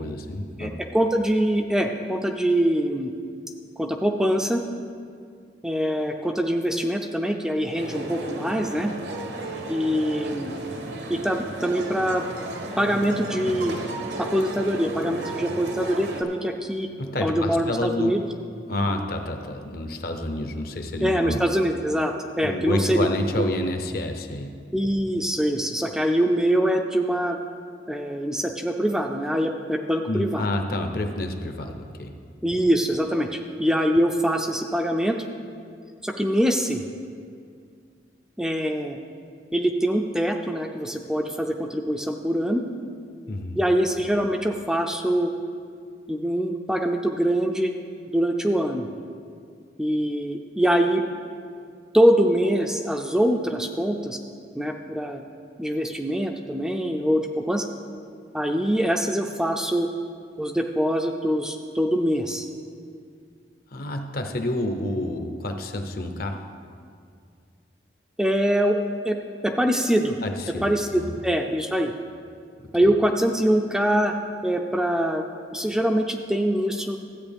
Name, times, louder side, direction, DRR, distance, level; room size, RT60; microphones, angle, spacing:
voice 1, 0.0-0.7 17.0-18.1 18.7-21.5 22.4-24.6 30.1-32.1 43.3-43.6 63.7-66.4 70.2-71.2 72.8-72.9, left 1 dB, 55° left, 5 dB, 0.8 m, -29 dB
voice 2, 0.6-3.1 3.8-4.6 5.6-8.9 9.7-10.5 11.1-12.3 12.8-13.8 14.2-16.9 17.2-18.2 21.0-23.0 23.4-23.5 24.7-27.4 27.9-30.5 32.4-35.2 36.0-36.8 38.4-39.0 39.5-42.6 43.6-45.3 46.1-47.7 48.1-48.9 49.8-51.0 51.9-54.2 54.5-55.2 55.6-57.7 58.3-59.9 60.4-62.5 68.2-68.8 69.0-69.2 69.4-70.2 70.6-71.9 72.7-74.1 74.4-75.3 75.5-77.0, equal, 5° right, 3 dB, 0.3 m, -23 dB
sound 1, 7.8-16.2, right 2 dB, 75° right, 0.9 m, -34 dB
13.5 x 8.5 x 3.5 m, 2.2 s
head